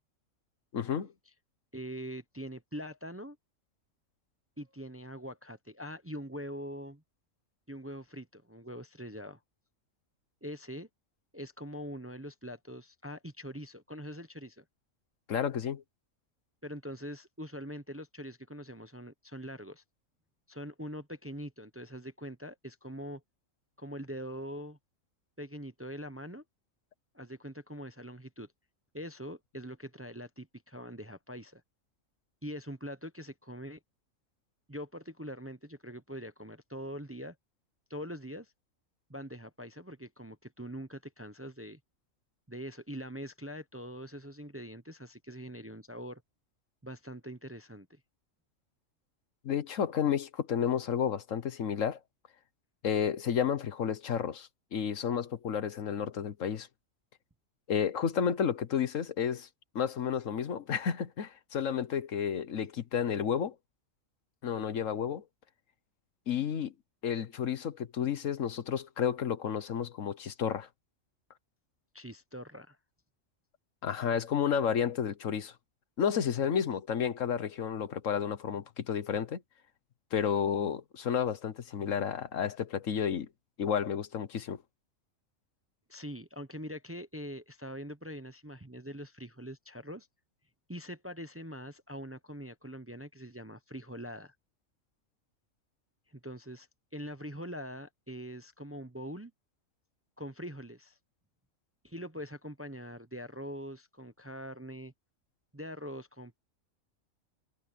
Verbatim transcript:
Ujú. eh, tiene plátano y tiene aguacate. Ah, y un huevo, y un huevo frito, un huevo estrellado. Ese es como uno de los platos. Ah, y chorizo. ¿Conoces el chorizo? Claro que sí. Pero entonces, usualmente los chorizos que conocemos son, son largos. Son uno pequeñito, entonces haz de cuenta, es como, como el dedo pequeñito de la mano, haz de cuenta como esa longitud. Eso es lo que trae la típica bandeja paisa. Y es un plato que se come, yo particularmente, yo creo que podría comer todo el día, todos los días, bandeja paisa, porque como que tú nunca te cansas de, de eso. Y la mezcla de todos esos ingredientes hace que se genere un sabor bastante interesante. De hecho, acá en México tenemos algo bastante similar. Eh, se llaman frijoles charros y son más populares en el norte del país. Eh, justamente lo que tú dices es más o menos lo mismo, solamente que le quitan el huevo, no, no lleva huevo, y el chorizo que tú dices, nosotros creo que lo conocemos como chistorra. Chistorra. Ajá, es como una variante del chorizo. No sé si sea el mismo, también cada región lo prepara de una forma un poquito diferente, pero suena bastante similar a, a este platillo y igual me gusta muchísimo. Sí, aunque mira que eh, estaba viendo por ahí unas imágenes de los frijoles charros y se parece más a una comida colombiana que se llama frijolada. Entonces, en la frijolada es como un bowl con frijoles y lo puedes acompañar de arroz con carne, de arroz con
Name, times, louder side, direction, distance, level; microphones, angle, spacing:
voice 1, 0.7-1.1 15.3-15.8 49.4-52.0 52.8-56.7 57.7-59.5 59.7-63.5 64.4-65.2 66.3-66.7 67.0-70.7 73.8-75.5 76.0-79.4 80.1-83.3 83.6-84.6, left 8 dB, 80° left, 1.4 m, -31 dB
voice 2, 1.7-3.4 4.6-7.0 7.7-9.4 10.4-10.9 11.3-14.6 16.6-19.8 20.5-23.2 23.8-24.8 25.4-26.4 27.1-28.5 28.9-31.6 32.4-33.8 34.7-37.4 37.9-38.5 39.1-41.8 42.5-46.2 46.8-48.0 71.9-72.8 85.9-90.1 90.7-94.3 96.1-96.7 96.9-99.3 100.2-101.0 101.8-104.9 105.5-106.4, equal, 15° right, 0.7 m, -43 dB
omnidirectional pair, 1.3 m